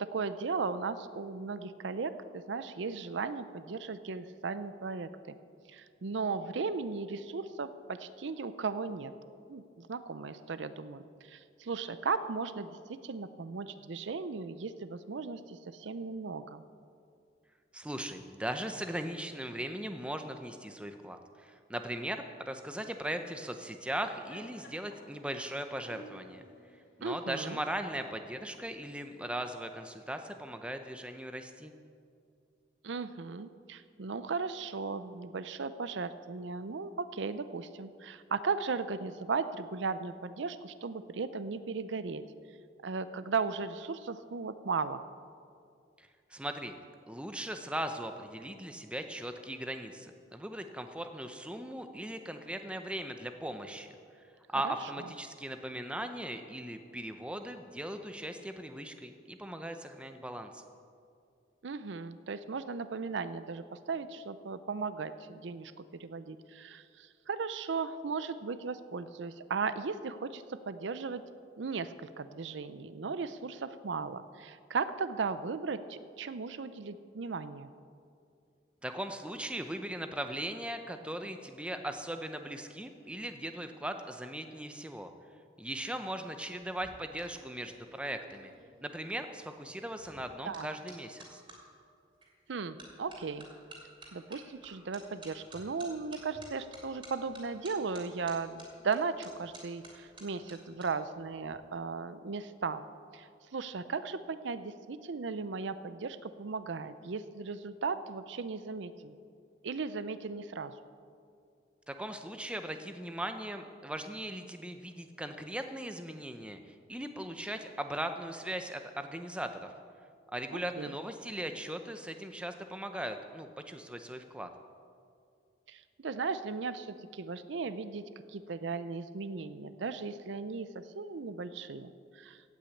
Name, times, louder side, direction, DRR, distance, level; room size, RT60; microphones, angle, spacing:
voice 1, 0.0-5.4 5.7-9.1 9.5-11.0 11.3-16.6 27.0-27.6 32.8-42.2 42.8-45.0 54.6-54.8 61.6-71.2 71.6-77.7 90.4-90.7 92.5-93.4 94.1-102.9 103.1-109.1 109.6-110.7 120.5-120.9 125.7-128.0 128.3-132.4, right 4 dB, 75° right, 13 dB, 0.5 m, -36 dB
voice 2, 17.7-26.4 27.0-31.7 46.0-46.7 47.1-53.9 54.5-60.6 78.8-85.1 85.6-88.5 88.8-91.4 111.9-119.7 120.3-124.5, right 1 dB, 5° right, 7 dB, 0.6 m, -39 dB
Laughter, 24.0-29.1, left 1 dB, 75° left, 2.6 m, -57 dB
sound 1, 86.7-91.6 92.2-92.5 92.8-100.9 101.1-101.5, right 2 dB, 25° right, 2.9 m, -53 dB
16.5 x 6.2 x 8.3 m, 2.4 s
head